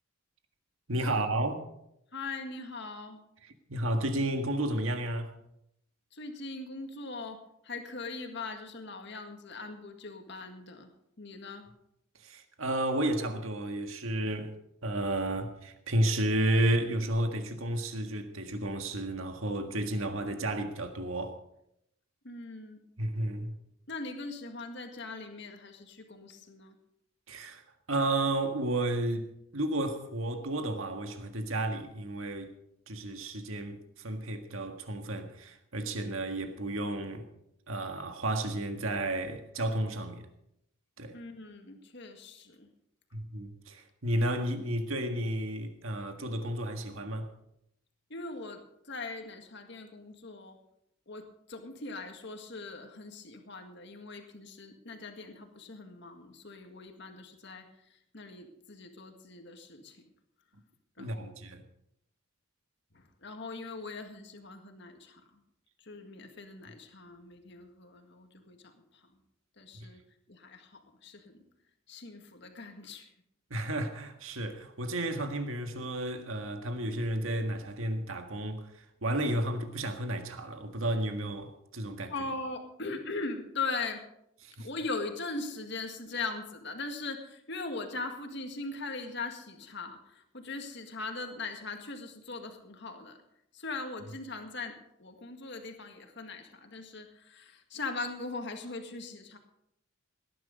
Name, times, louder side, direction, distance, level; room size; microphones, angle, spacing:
voice 1, 0.9-1.7 3.4-5.4 12.2-14.5 14.8-21.4 23.0-23.6 27.3-27.6 27.9-32.5 32.9-37.3 37.7-40.3 41.0-41.2 43.1-47.3 61.0-61.6 69.7-69.9 73.5-82.1 84.4-84.7, right 1 dB, 80° right, 1.7 m, -32 dB
voice 2, 2.1-3.2 6.1-10.9 11.2-11.7 22.2-22.8 23.9-26.8 41.1-42.7 48.1-50.6 51.1-60.0 61.0-61.3 62.9-65.4 65.8-69.1 69.6-70.0 70.3-71.5 71.9-73.1 82.1-84.0 84.6-93.2 93.5-99.4, left 3 dB, 55° left, 1.9 m, -40 dB
18.0 x 11.0 x 5.2 m
head